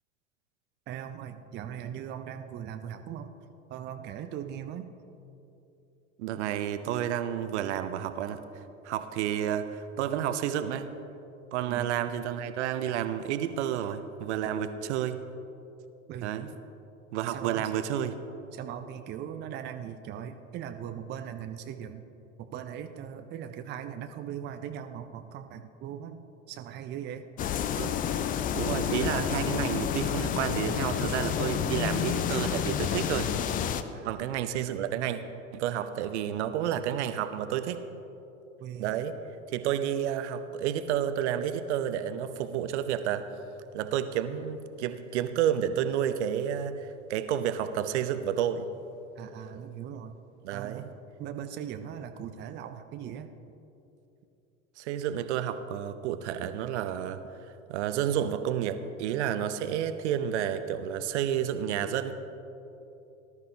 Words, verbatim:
Ê ông ơi, dạo này hình như ông đang vừa làm vừa học đúng không? Ờ, ông kể tôi nghe với. Đợt này tôi đang vừa làm vừa học bạn ạ. Học thì ờ, tôi vẫn học xây dựng đấy. Còn Ừ. ờ, làm thì đợt này tôi đang đi làm editor rồi. Vừa làm vừa chơi. Ui, Đấy. Vừa học sao vừa mà ông làm vừa chơi. sao mà ông nghe kiểu nó đa năng gì trời? Ý là vừa một bên là ngành xây dựng, một bên là editor, ý là kiểu hai ngành nó không liên quan tới nhau mà ông học công bằng luôn á. Sao mà hay dữ vậy? Đúng rồi, ý là hai cái ngành tuy không liên quan gì đến nhau. Thực ra là tôi đi làm editor tại vì tôi thích thôi. Còn cái ngành xây dựng là cái ngành tôi học tại vì nó cũng là cái ngành học mà tôi thích. Ui, Đấy. Thì tôi đi ờ, học editor, tôi làm editor để nó phục vụ cho cái việc là là tôi kiếm kiếm kiếm cơm để tôi nuôi cái ờ, cái công việc học tập xây dựng của tôi. à à, tôi hiểu rồi. Đấy. Ờ, bên bên xây dựng á là cụ thể là ông học cái gì á? Xây dựng thì tôi học ờ, cụ thể nó là ờ, dân dụng và công nghiệp, ý là nó sẽ thiên về kiểu là xây dựng nhà dân.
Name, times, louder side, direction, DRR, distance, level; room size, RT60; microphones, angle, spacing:
voice 1, 0.9-3.4 3.7-5.0 11.7-11.9 16.1-16.4 17.3-17.7 18.5-22.1 22.4-27.3 27.6-27.7 33.7-34.2 38.6-39.0 49.1-50.1 50.5-50.9 51.2-53.3, right 9 dB, 25° right, 7 dB, 0.6 m, -40 dB
voice 2, 6.2-8.4 8.8-10.9 11.5-15.2 16.2-16.5 17.1-18.1 27.8-27.9 28.5-33.3 34.0-35.2 35.5-37.8 38.8-39.1 39.5-43.3 43.7-48.7 50.4-50.9 54.8-57.2 57.7-62.1, right 10 dB, 55° right, 11 dB, 0.8 m, -30 dB
sound 1, 27.4-33.8, left 9 dB, 20° left, 0.4 m, -29 dB
19.0 x 12.0 x 2.9 m, 2.9 s
figure-of-eight pair, 80°, 40 cm